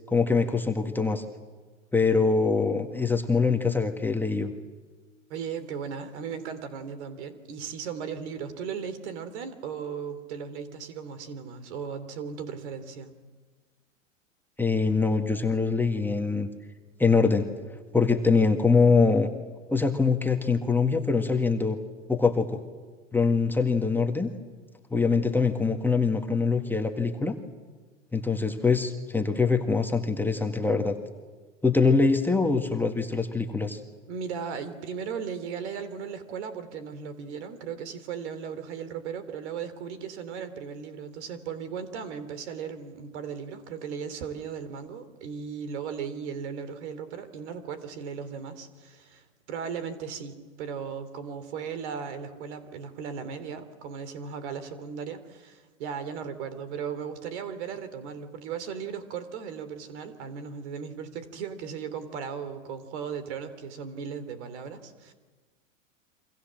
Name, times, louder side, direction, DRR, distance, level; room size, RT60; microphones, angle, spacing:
voice 1, 0.1-1.2 1.9-4.5 14.6-16.5 17.0-17.5 17.9-19.3 19.7-21.8 22.1-22.6 23.1-24.3 24.9-27.3 28.1-31.0 31.6-33.8, left 4 dB, 5° left, 4 dB, 1.8 m, -23 dB
voice 2, 5.3-13.1 34.1-65.1, right 6 dB, 60° right, 12 dB, 3.4 m, -37 dB
28.0 x 25.0 x 7.7 m, 1.4 s
hypercardioid pair, 105°, 39 cm